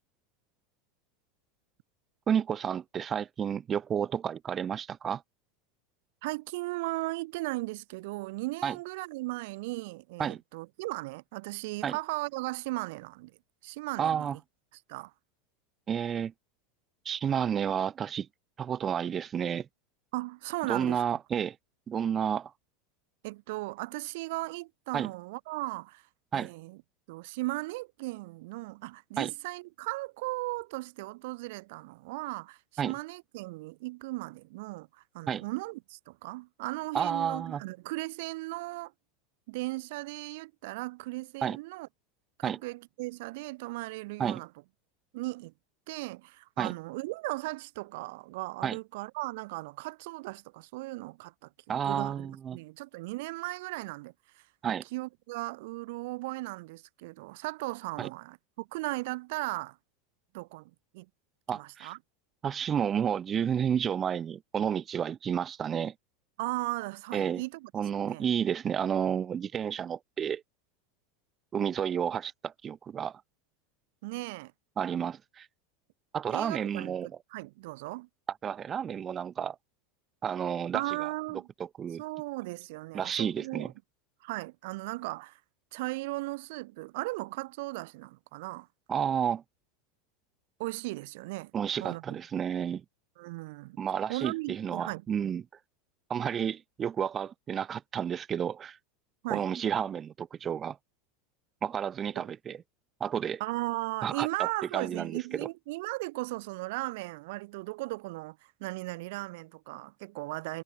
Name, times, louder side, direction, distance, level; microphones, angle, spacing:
voice 1, 2.3-5.2 8.6-8.8 10.2-10.4 11.8-12.0 14.0-14.4 15.9-16.3 17.1-18.3 18.6-19.7 20.7-21.6 21.9-22.5 24.9-25.1 26.3-26.5 29.2-29.3 32.8-33.0 35.3-35.4 36.9-37.6 41.4-41.6 42.4-42.6 44.2-44.4 46.6-46.7 48.6-48.8 51.7-52.6 54.6-54.8 58.0-58.1 61.5-61.9 62.4-65.9 67.1-67.4 67.7-70.4 71.5-73.2 74.8-75.5 76.1-77.1 78.4-79.6 80.2-81.0 81.8-82.0 82.9-83.7 88.9-89.4 91.5-92.8 93.8-95.5 96.1-98.8 99.3-100.8 101.6-102.6 103.0-103.4 104.0-104.5 104.7-105.5, right 8 dB, 20° right, 0.3 m, -31 dB
voice 2, 6.2-13.3 13.6-14.3 14.9-15.1 20.1-21.0 23.2-26.0 26.3-26.8 27.1-34.9 35.1-38.9 39.5-41.9 42.4-44.5 45.1-45.5 45.9-54.1 54.9-59.8 60.3-61.1 61.5-62.0 66.4-67.7 68.0-68.3 74.0-74.5 76.3-78.1 80.7-81.5 82.0-83.7 84.2-85.4 85.7-88.7 90.6-91.5 91.8-92.2 93.2-93.8 94.1-95.0 99.2-99.5 102.1-102.3 103.4-110.6, right 22 dB, 60° right, 3.1 m, -37 dB
supercardioid pair, 165°, 0 cm